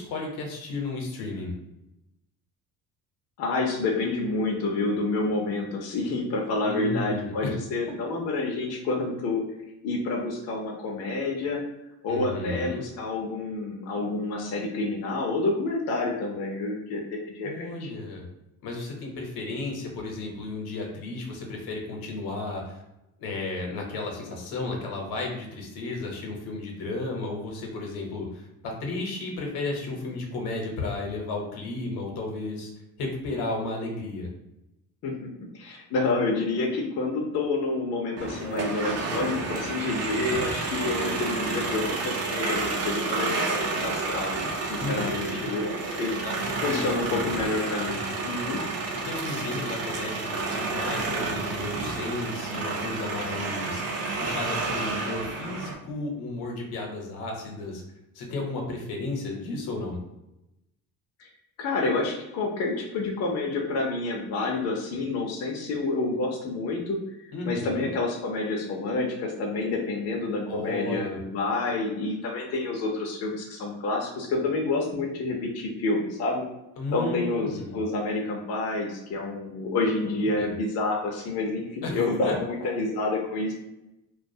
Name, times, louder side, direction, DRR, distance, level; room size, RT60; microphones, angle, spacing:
voice 1, 0.0-1.5 6.6-7.5 12.1-12.8 17.4-18.2 18.6-22.8 23.2-32.7 33.0-34.3 44.8-45.5 46.2-46.9 48.1-48.5 49.0-53.8 54.2-57.8 58.1-60.0 67.3-67.9 70.5-71.2 76.8-77.8 80.0-80.6 81.8-82.3, left 2 dB, 80° left, 1 dB, 0.8 m, -33 dB
voice 2, 3.4-9.4 9.8-11.6 12.0-17.9 35.0-44.3 44.6-45.7 46.0-46.3 46.6-48.6 61.2-61.3 61.6-76.4 76.9-83.5, left 3 dB, 45° left, -1 dB, 0.5 m, -28 dB
sound 1, 38.2-55.7, right 3 dB, 45° right, 0.4 m, -30 dB
2.3 x 2.2 x 2.6 m, 0.91 s
cardioid pair, 140°, 37 cm